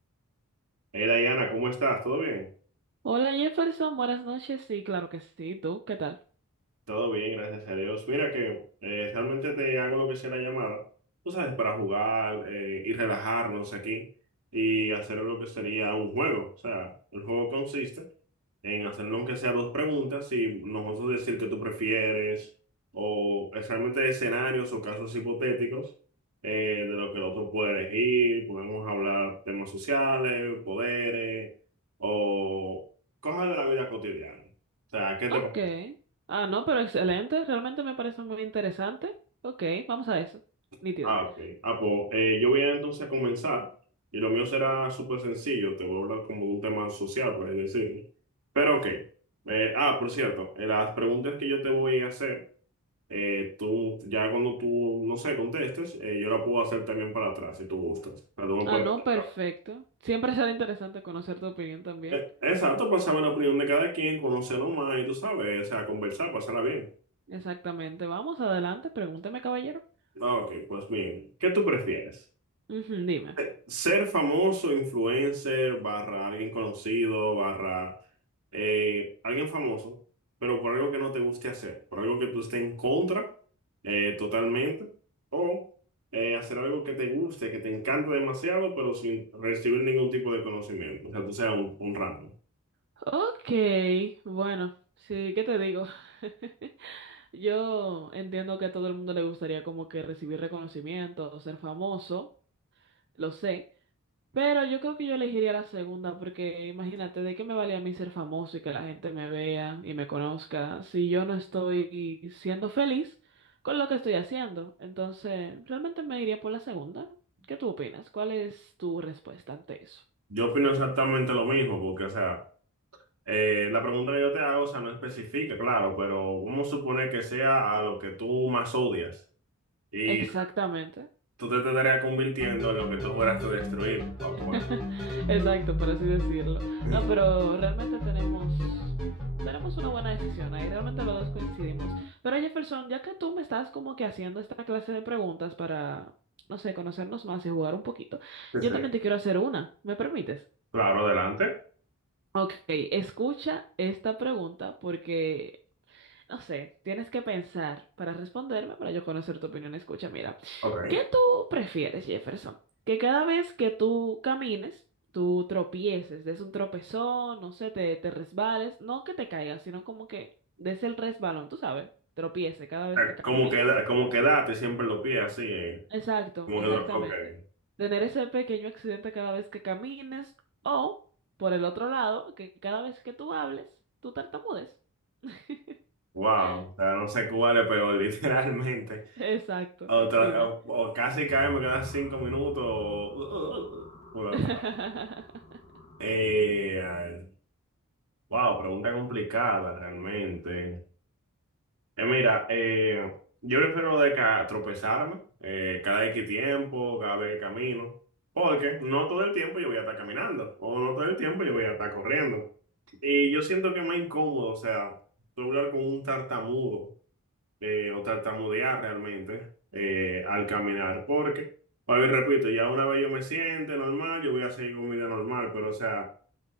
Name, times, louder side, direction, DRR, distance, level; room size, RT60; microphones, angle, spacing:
voice 1, 0.9-2.5 6.9-10.8 11.3-14.1 14.5-18.1 18.6-22.5 22.9-25.9 26.4-31.5 32.0-32.8 33.2-34.4 34.9-35.5 41.0-43.7 44.1-48.0 48.5-49.0 49.5-52.4 53.1-58.8 59.1-59.2 62.1-66.9 70.2-72.2 73.4-77.9 78.5-80.0 80.4-83.3 83.8-84.9 85.3-85.6 86.1-92.3 120.3-122.4 123.3-129.1 129.9-130.2 131.4-134.6 136.8-137.0 148.5-148.8 150.7-151.6 160.6-161.0 173.0-175.8 176.5-177.3 186.1-189.0 189.9-193.9 194.1-194.4 196.0-197.3 198.3-200.8 202.0-203.1 203.4-207.9 208.4-212.4 213.0-214.9 215.4-216.9 217.6-219.5 219.7-221.5 221.9-226.0, right 2 dB, 80° right, 2 dB, 2.1 m, -28 dB
voice 2, 3.0-6.2 35.3-36.0 36.3-39.1 39.4-40.4 40.8-41.1 58.7-62.2 67.3-69.8 72.7-73.4 93.0-94.7 95.0-102.3 103.2-103.6 104.3-117.1 117.5-120.0 120.6-120.7 130.1-131.1 134.5-138.9 139.4-146.1 146.5-150.4 152.3-155.5 155.9-162.5 162.9-164.8 165.1-170.3 170.6-171.9 172.2-173.0 173.2-173.7 175.9-177.1 177.8-180.3 180.6-180.9 181.4-183.7 184.0-184.7 185.2-185.6 186.4-186.6 189.2-189.9 190.2-190.5 194.3-195.3, right 5 dB, 50° right, 7 dB, 0.4 m, -31 dB
sound 1, 132.4-142.0, equal, 5° right, 3.7 m, -32 dB
sound 2, 191.3-197.0, left 2 dB, 30° left, 1.9 m, -46 dB
7.4 x 6.1 x 3.1 m, 0.40 s
head